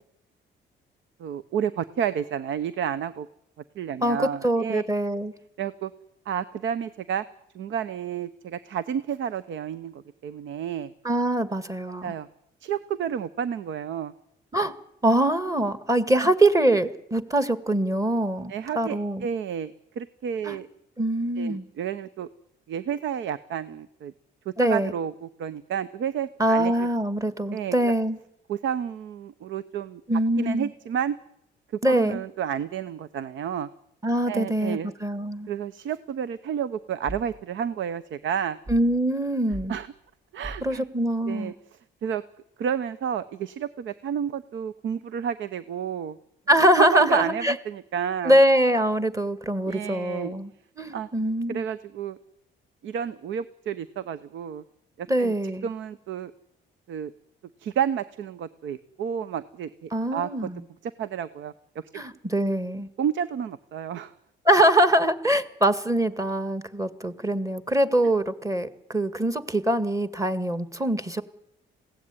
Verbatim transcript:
그 오래 버텨야 되잖아요, 일을 안 하고 아 버티려면. 그쵸. 예. 네네. 그래 갖고 아 그다음에 제가 중간에 제가 자진퇴사로 되어 있는 거기 때문에 아 맞아요. 맞아요. 실업급여를 못 받는 거예요. 아. 아 이게 합의를 못 하셨군요, 네 하게 따로. 예. 그렇게 이제 음. 왜냐면 또 이게 회사에 약간 그 조사가 네. 들어오고 그러니까 또 회사에서 또 안 해 줄 아 아무래도 예 그러니까 네. 보상으로 좀 받기는 음. 했지만 네. 그거로는 또 안 되는 거잖아요. 아 예 네네. 예. 맞아요. 그래서 실업급여를 타려고 그 아르바이트를 한 거예요, 제가. 음. 그러셨구나. 네. 그래서 그 그러면서 이게 실업급여 타는 것도 공부를 하게 되고 상상도 안 해 봤으니까. 네. 아무래도 그럼 예. 모르죠. 아 그래 음. 가지고 이런 우여곡절이 있어 가지고 여튼 네. 지금은 또 그 또 기간 맞추는 것도 있고 막 이제 예 아 그것도 아. 복잡하더라고요. 역시 네. 공짜 돈은 없어요. 맞습니다. 그것도 그랬네요. 그래도 이렇게 그 근속 기간이 다행히 엄청 기셨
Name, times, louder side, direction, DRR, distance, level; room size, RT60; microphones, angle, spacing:
voice 1, 1.2-3.3 3.8-4.8 5.6-5.9 6.3-7.2 7.5-10.9 12.0-12.3 12.6-14.1 16.1-16.3 18.5-20.7 21.4-22.3 22.7-24.1 24.6-26.7 27.5-27.9 28.5-30.0 30.4-31.2 31.9-33.7 34.2-34.9 35.5-38.6 39.7-39.9 40.3-40.8 41.3-41.5 42.0-42.2 42.6-46.2 46.8-48.4 49.6-50.3 50.9-51.1 51.5-52.2 52.8-54.6 55.0-55.3 55.6-56.3 56.9-57.1 57.6-60.5 60.8-61.5 63.0-64.1, right 8 dB, 75° right, 15 dB, 0.9 m, -30 dB
voice 2, 4.0-5.3 11.0-12.1 14.5-14.7 15.0-19.3 20.4-20.6 21.0-21.7 24.6-24.9 26.4-28.2 30.1-30.7 31.8-32.2 34.0-35.5 38.7-39.7 40.6-41.5 46.5-47.6 48.2-50.5 50.8-51.6 55.1-55.7 59.9-60.6 61.9-62.9 64.5-71.2, right 1 dB, 15° right, 13 dB, 1.8 m, -23 dB
sound 1, 37.1-37.4 38.7-39.0 39.5-39.8 40.4-40.8, right 1 dB, 30° right, 2.7 m, -38 dB
21.0 x 16.5 x 9.7 m, 0.79 s
cardioid pair, 90°, 20 cm